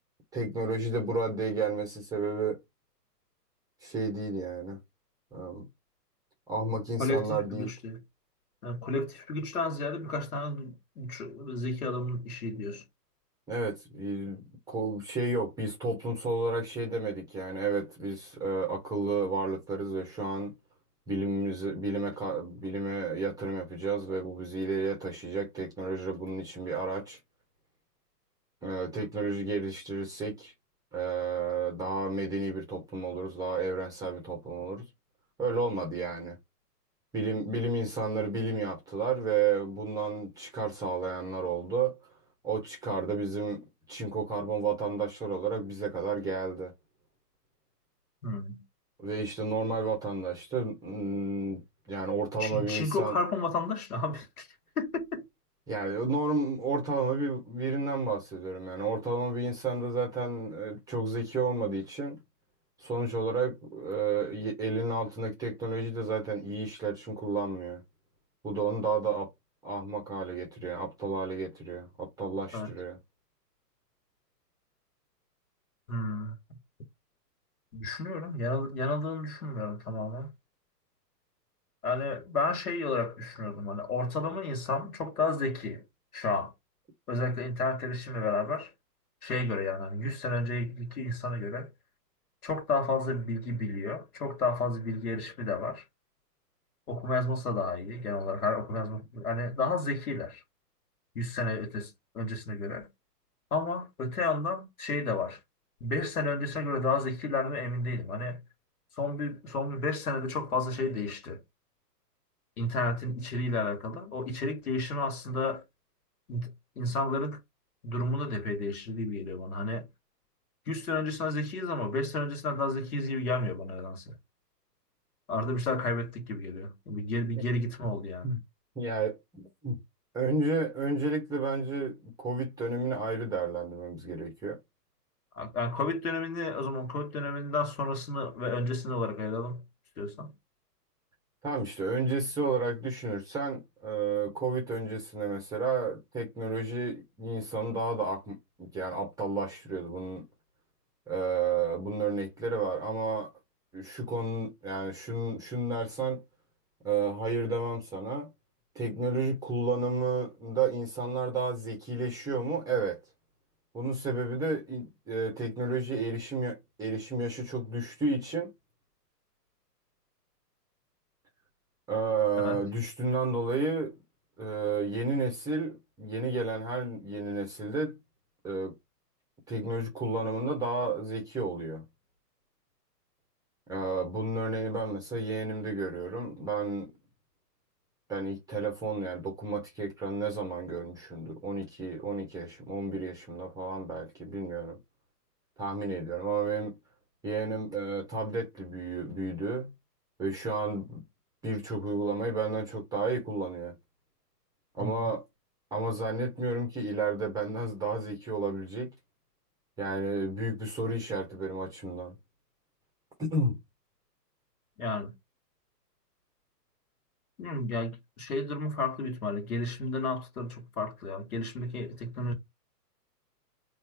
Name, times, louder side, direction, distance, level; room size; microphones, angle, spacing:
voice 1, 0.3-2.6 3.8-4.8 5.3-5.7 6.5-7.7 13.5-14.4 14.7-20.5 21.1-27.2 28.6-30.5 30.9-34.8 35.4-36.4 37.1-42.0 42.4-46.7 49.0-51.6 51.9-53.2 55.7-62.2 62.8-67.8 68.4-69.3 69.6-73.0 127.3-127.4 128.2-128.4 128.8-129.8 130.1-134.6 141.4-150.2 151.1-153.3 153.7-156.2 156.8-158.3 158.7-163.0 163.7-168.5 171.9-173.9 174.4-178.0 178.4-178.7 179.5-181.8 183.7-186.9 188.1-194.8 195.6-196.8 197.2-199.7 200.2-201.0 201.4-203.7 204.8-205.2 205.7-208.9 209.8-212.1 213.2-213.6, right 3 dB, 5° right, 0.8 m, -32 dB
voice 2, 7.0-8.0 8.6-12.8 48.2-48.6 52.4-54.5 54.8-55.2 72.5-72.7 75.9-76.3 77.7-80.3 81.8-85.8 86.1-86.5 87.1-88.7 89.2-91.7 92.4-95.8 96.9-100.4 101.1-102.9 103.5-105.4 105.8-108.4 109.0-111.4 112.6-115.6 116.3-117.4 117.8-119.9 120.7-124.2 125.3-128.3 135.3-139.6 140.0-140.3 172.4-172.6 204.8-205.1 214.8-215.1 217.4-222.3, left 2 dB, 60° left, 1.7 m, -32 dB
4.3 x 2.6 x 4.6 m
figure-of-eight pair, 125°, 49 cm